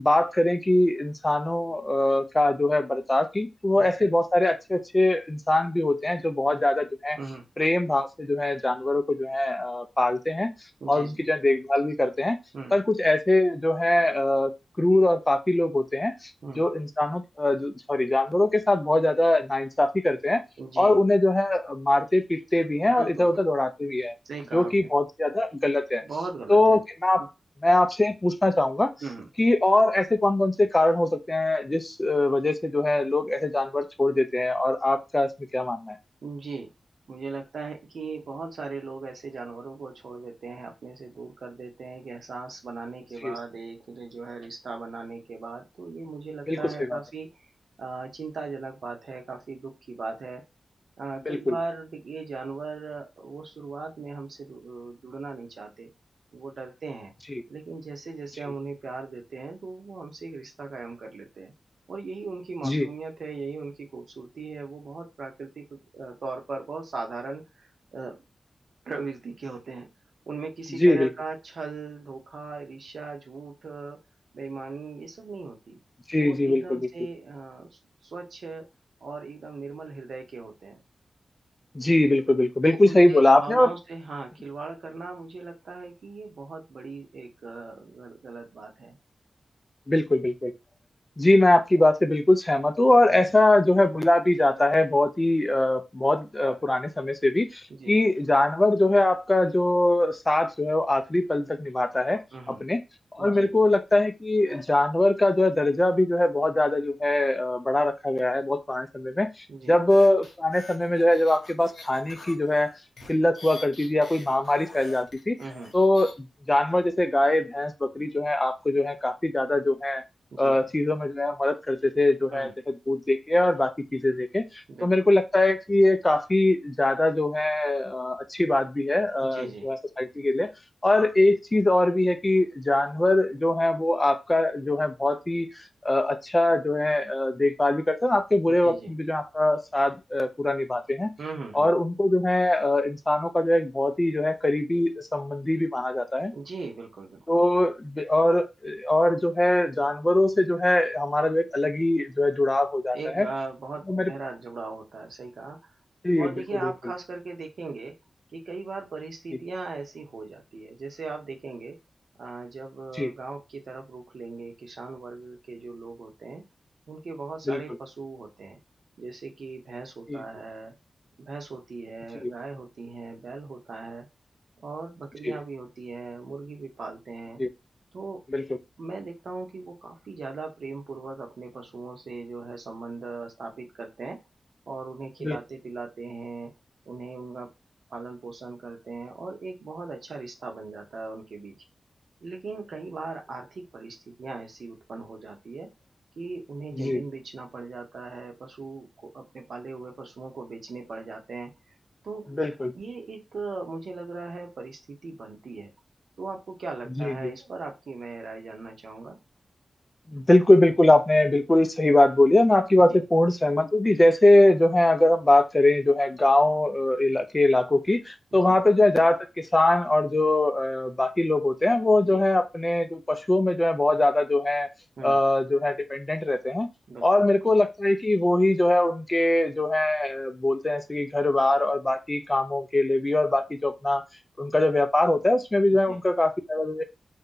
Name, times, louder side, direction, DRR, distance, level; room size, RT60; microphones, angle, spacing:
voice 1, 0.0-7.2 7.6-10.5 10.9-12.4 12.7-20.4 20.8-24.2 24.5-26.0 26.5-27.3 27.6-28.9 29.4-36.0 43.2-43.4 46.5-47.0 51.3-51.6 57.3-57.4 62.6-62.9 70.8-71.1 76.1-76.9 81.7-83.7 89.9-90.5 91.2-102.2 102.5-102.8 103.1-112.7 113.1-115.4 115.7-116.1 116.5-120.0 120.4-130.5 130.8-141.1 141.5-146.3 147.3-153.3 153.9-154.1 156.0-156.3 156.6-156.7 163.0-163.1 167.5-167.6 170.1-170.2 172.2-172.3 175.2-175.4 177.4-177.5 178.3-178.4 185.2-185.4 196.7-197.0 202.3-202.7 207.0-207.3 210.1-224.7 225.0-226.7 227.0-234.0 234.4-236.8, left 1 dB, 20° left, 8 dB, 0.4 m, -22 dB
voice 2, 3.8-4.1 7.2-7.5 10.8-11.2 12.5-12.8 16.4-16.6 20.6-21.0 22.9-23.4 24.2-24.9 26.0-26.8 27.2-27.3 29.0-29.3 36.2-36.7 37.1-47.4 47.8-50.4 51.0-55.9 56.3-57.1 57.5-61.5 61.9-68.2 68.8-69.9 70.3-74.0 74.3-75.8 76.2-78.7 79.0-80.8 82.6-89.0 93.1-93.2 97.8-97.9 102.3-102.6 103.2-103.5 109.5-109.8 115.4-115.7 120.3-120.6 122.3-122.5 124.7-124.9 129.2-129.7 138.5-138.9 141.2-141.7 146.3-147.2 152.9-155.7 156.2-157.9 158.3-161.8 162.2-166.4 166.9-168.6 169.0-170.7 171.2-174.1 174.6-177.4 177.9-178.2 178.8-184.2 184.7-186.5 186.9-187.5 187.9-191.5 192.2-195.7 196.2-201.5 202.0-202.4 202.7-205.7 206.2-209.2 212.9-213.0 218.3-218.6 222.1-222.2 225.0-225.2 226.9-227.0 235.7-236.0, right 4 dB, 75° right, 3 dB, 0.8 m, -38 dB
sound 1, 109.9-116.1, left 3 dB, 80° left, 0.8 m, -46 dB
2.6 x 2.2 x 3.7 m, 0.24 s
wide cardioid pair, 95°, 0 cm